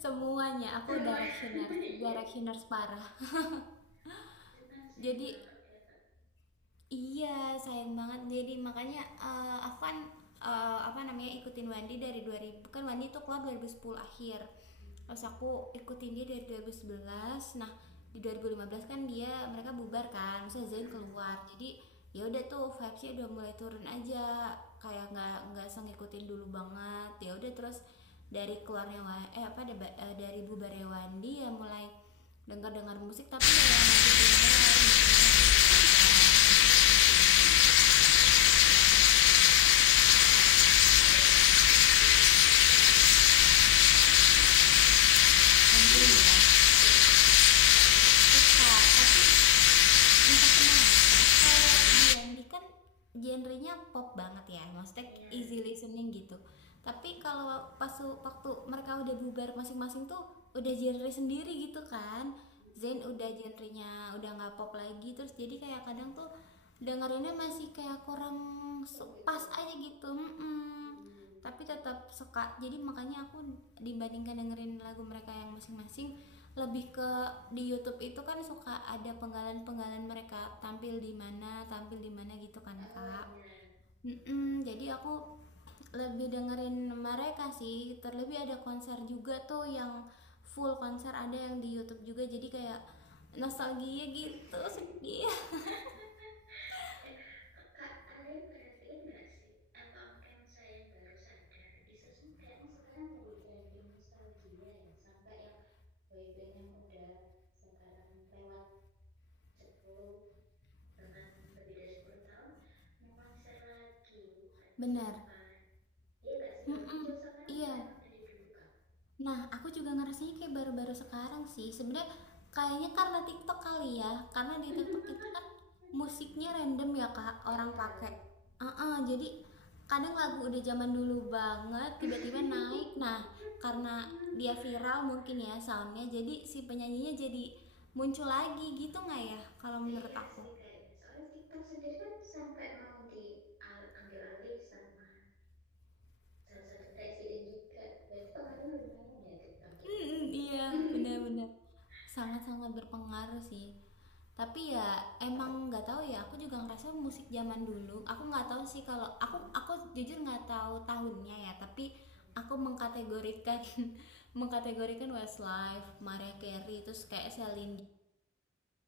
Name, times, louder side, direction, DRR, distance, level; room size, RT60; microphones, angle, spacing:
voice 1, 0.0-1.7 2.0-3.6 4.0-4.6 5.0-5.4 6.9-14.7 15.1-21.8 22.1-31.9 32.5-37.6 44.3-44.7 45.7-46.5 48.0-49.7 50.3-52.7 53.1-60.3 60.5-62.3 62.8-69.0 69.3-71.0 71.4-83.2 84.0-85.3 85.7-94.7 95.0-95.8 96.7-97.0 111.1-111.3 114.8-115.2 116.7-117.1 117.5-117.9 119.2-124.9 125.9-128.1 128.6-133.3 133.6-134.1 134.3-137.5 137.9-140.5 149.8-151.5 152.1-153.7 154.4-162.0 162.4-167.8, left 2 dB, 70° left, 7 dB, 1.0 m, -40 dB
voice 2, 0.9-2.2 4.5-5.4 5.7-5.8 14.8-15.3 20.7-21.2 40.2-41.3 41.7-43.4 44.0-45.0 45.9-47.1 55.0-55.6 62.6-63.1 68.9-69.5 70.8-71.4 82.8-83.7 84.4-84.5 94.2-94.8 95.6-105.7 106.1-107.2 107.8-108.6 109.6-110.2 111.0-114.7 114.9-115.6 116.2-118.7 124.7-125.5 125.8-125.9 127.5-128.1 132.0-132.8 133.2-133.5 134.0-134.8 139.8-143.3 143.6-145.2 146.4-149.9 150.7-151.2 151.9-152.3 159.3-159.5, left 3 dB, 55° right, -7 dB, 4.8 m, -47 dB
Murmuration edit, 33.4-52.2, left 12 dB, 85° left, 0.5 m, -22 dB
10.5 x 7.0 x 6.9 m, 0.88 s
head